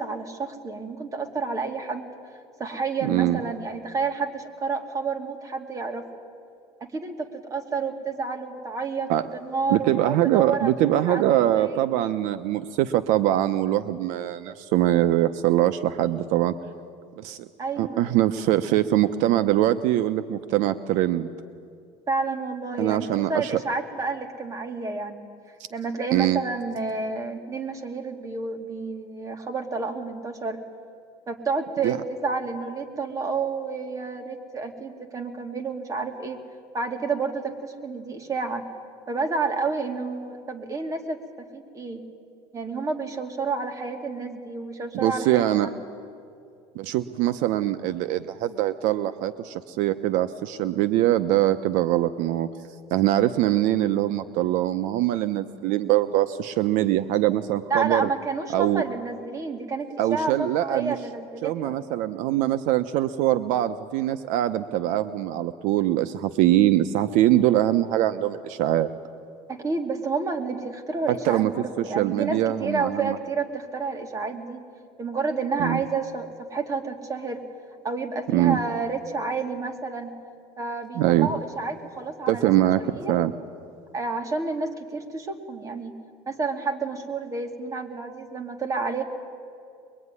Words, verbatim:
على الشخص، يعني ممكن تأثّر على أي حد صحيًا إمم. مثلًا، يعني تخيّل حد ش قرأ خبر موت حد يعرفه، أكيد أنت بتتأثّر وبتزعل وبتعيّط أ وبتنهار بتبقى وبتقعد حاجة تدوّر بتبقى وتسأل حاجة وتتضايق. طبعًا مؤسفة طبعًا، والواحد ما نِفْسه ما يحصلهاش لحد طبعًا، بس أ أيوه. إحنا في في في مجتمع دلوقتي يقول لك مجتمع الtrend. فعلًا والله، أنا يعني عشان خصوصًا أش الإشاعات بقى الاجتماعية يعني، لمّا تلاقي مثلًا إمم. اتنين مشاهير بيو بي خبر طلاقهم انتشر، فبتقعد ت دي ح تزعل إنه ليه اتطلّقوا ويا ريت أكيد كانوا كمّلوا ومش عارف إيه، بعد كده برضه تكتشف إن دي إشاعة، فبازعل أوي إنه طَب إيه الناس هتستفيد إيه؟ يعني هُم بيشوشروا على حياة الناس دي وبيشوشروا على بُصّي، أنا حياتنا. باشوف مثلًا ال اللي حد هيطلّع حياته الشخصية كده على السوشيال ميديا ده كده غلط، ما هو إحنا عرفنا منين اللي هم اتطلّقوا؟ ما هم اللي منزّلين برضه على السوشيال ميديا حاجة مثلًا لأ، لأ، خبر ما كانوش هُم أو اللي منزّلين، دي كانت أو إشاعة شال صفحة لأ، هي اللي مش هم نزّلتها. مثلًا هم مثلًا شالوا صور بعض، ففي ناس قاعدة متابعاهم على طول صحفيين، الصحفيين دول أهم حاجة عندهم الإشاعات. أكيد، بس هُم اللي بيخترعوا حتى لو الإشاعات ما فيش برضه، social يعني في ناس media هم كتيرة وفئة أهم ح كتيرة بتخترع الإشاعات دي لمجرد إنها إمم. عايزة ش صفحتها تتشهر أو يبقى إمم. فيها reach عالي مثلًا، أيوه، فبيطلّعوا إشاعات وخلاص على أتّفق ناس معاكِ مشاهير فعلًا. آآ عشان الناس كتير تشوفهم، يعني مثلًا حد مشهور زي ياسمين عبد العزيز لمّا طلع عليها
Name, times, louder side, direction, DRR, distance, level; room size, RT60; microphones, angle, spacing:
voice 1, 0.0-2.0 2.6-6.1 6.8-9.1 9.5-11.9 17.6-18.1 22.1-25.3 25.7-30.6 31.3-36.4 36.7-38.6 39.1-42.0 42.5-45.7 57.7-61.7 69.5-74.6 75.0-77.4 77.8-80.1 80.6-82.5 82.8-83.2 83.9-85.9 86.3-89.0, right 4 dB, 25° right, 5 dB, 2.6 m, -30 dB
voice 2, 3.0-3.4 9.1-9.2 9.7-16.6 17.2-17.5 17.8-21.3 22.8-23.5 26.1-26.4 31.8-32.0 44.9-45.7 46.7-52.5 52.9-58.1 58.5-58.8 60.0-61.0 61.4-68.9 71.1-71.5 72.0-73.2 75.6-75.8 78.3-78.6 80.9-81.3 82.3-82.8 83.1-83.3, right 13 dB, 70° right, 11 dB, 0.8 m, -23 dB
23.0 x 22.5 x 9.8 m, 2.4 s
cardioid pair, 140°, 14 cm